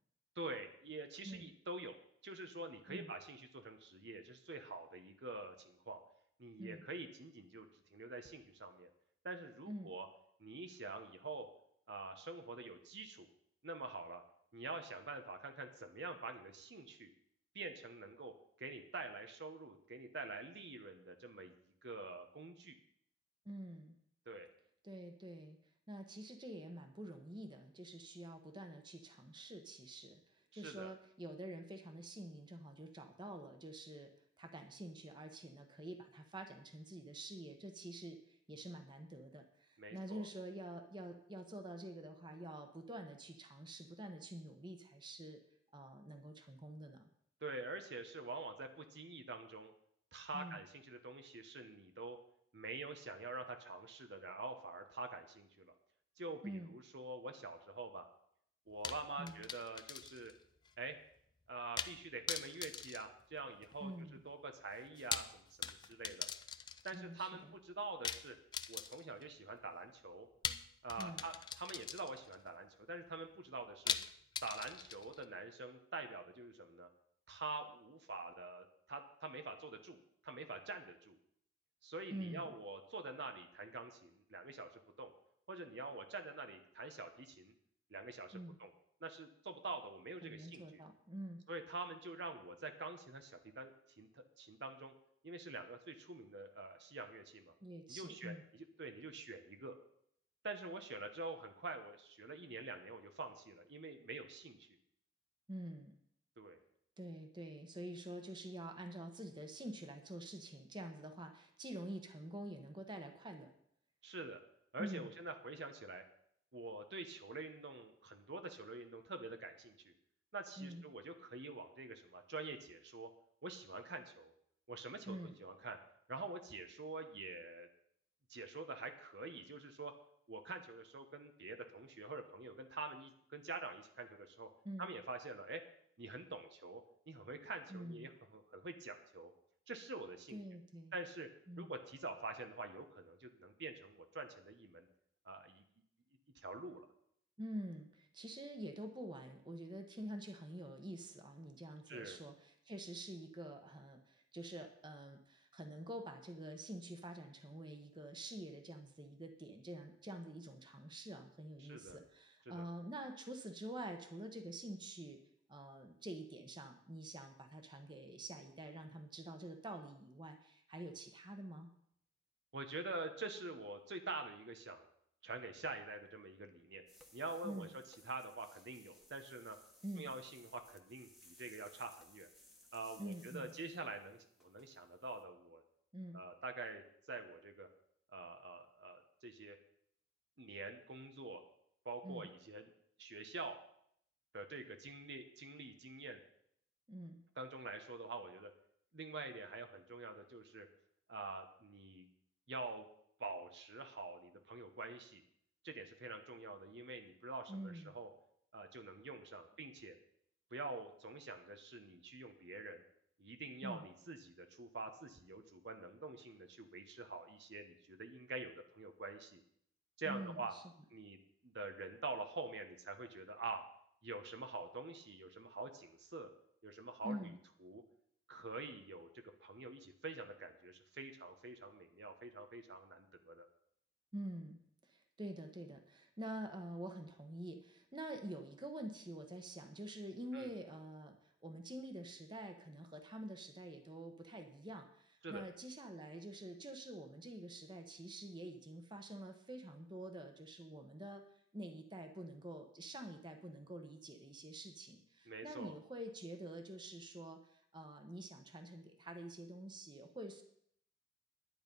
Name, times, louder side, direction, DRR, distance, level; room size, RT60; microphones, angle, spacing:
voice 1, 0.4-2.0 2.2-6.0 6.4-8.9 9.2-10.1 10.4-11.5 11.9-13.3 13.6-14.2 14.5-17.1 17.5-18.3 18.6-21.5 21.8-22.8 24.3-24.5 30.5-30.9 39.8-40.3 47.4-49.7 50.1-52.2 52.5-55.7 56.2-58.0 58.7-60.3 60.8-61.0 61.5-63.9 64.2-66.3 66.8-68.4 68.7-70.3 70.8-73.9 74.4-76.9 77.3-81.2 81.8-85.1 85.5-87.5 87.9-88.7 89.0-90.8 91.5-93.7 94.0-94.9 95.2-97.5 97.9-99.7 100.4-104.7 106.4-106.6 114.0-114.4 114.7-116.0 116.5-119.9 120.3-123.1 123.4-124.3 124.7-125.8 126.1-127.7 128.3-129.9 130.3-134.5 134.8-135.6 136.0-136.8 137.1-139.3 139.7-140.4 140.9-141.3 141.6-144.9 145.2-145.6 146.3-146.9 151.9-152.2 161.6-162.0 162.5-162.6 172.5-174.9 175.2-176.8 177.1-177.7 178.0-179.6 180.0-182.3 182.7-185.6 186.1-187.7 188.1-189.6 190.4-191.4 191.8-192.7 193.0-193.6 194.3-196.2 197.4-198.5 198.9-200.7 201.1-202.1 202.5-202.9 203.2-205.2 205.6-208.1 208.5-210.0 210.5-212.8 213.2-219.4 220.0-220.5 220.9-221.2 221.4-223.6 224.0-226.3 226.6-227.8 228.3-229.1 229.4-233.5 240.3-240.5 245.2-245.5 255.3-255.7, right 3 dB, 80° right, 8 dB, 1.1 m, -47 dB
voice 2, 23.4-24.0 24.8-25.6 25.9-45.4 45.7-47.1 50.3-50.6 56.4-56.7 59.2-59.4 63.8-64.2 66.9-67.5 71.0-71.2 82.1-82.5 88.3-88.6 90.2-91.4 97.6-98.4 105.5-105.9 107.0-113.5 114.8-115.1 120.6-120.8 125.1-125.3 134.6-134.9 137.7-138.1 140.3-140.9 141.5-141.7 147.4-165.2 165.5-171.7 177.4-177.7 179.8-180.1 183.0-183.5 185.9-186.2 192.0-192.3 196.9-197.2 207.5-208.0 213.6-213.8 220.0-220.6 227.0-227.3 234.1-251.2 251.5-260.4, right 1 dB, 25° right, 7 dB, 1.1 m, -48 dB
sound 1, 58.8-60.4 60.6-60.7 61.8-62.0 62.3-63.8 64.9-67.0 68.0-69.2 70.4-72.3 73.9-75.2, left 7 dB, 25° left, 0.4 m, -42 dB
sound 2, 176.9-185.2, left 1 dB, ahead, 1.2 m, -65 dB
11.0 x 9.0 x 5.4 m, 0.68 s
head